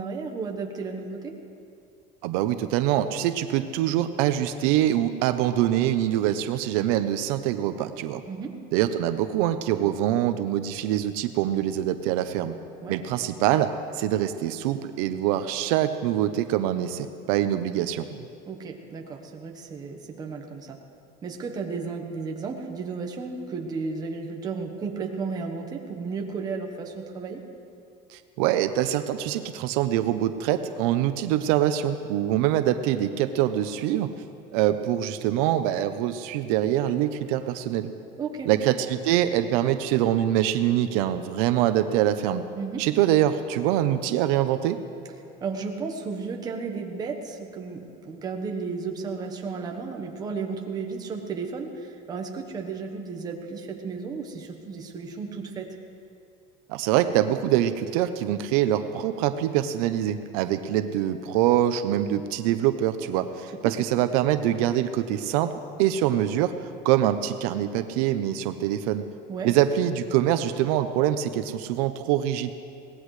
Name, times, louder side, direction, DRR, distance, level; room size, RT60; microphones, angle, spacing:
voice 1, 0.0-1.3 8.3-8.6 12.8-13.0 18.5-20.8 21.2-27.4 38.2-38.5 42.5-42.9 45.4-55.7 63.6-63.7 69.3-69.5, right 4 dB, 20° right, 2 dB, 1.1 m, -33 dB
voice 2, 2.2-8.2 8.7-12.6 12.9-18.3 28.1-34.1 34.5-37.9 38.5-42.4 42.8-44.8 56.7-65.5 65.8-69.0 69.4-72.5, right 12 dB, 80° right, 10 dB, 0.7 m, -24 dB
23.5 x 18.5 x 3.3 m, 2.5 s
cardioid pair, 180°, 19 cm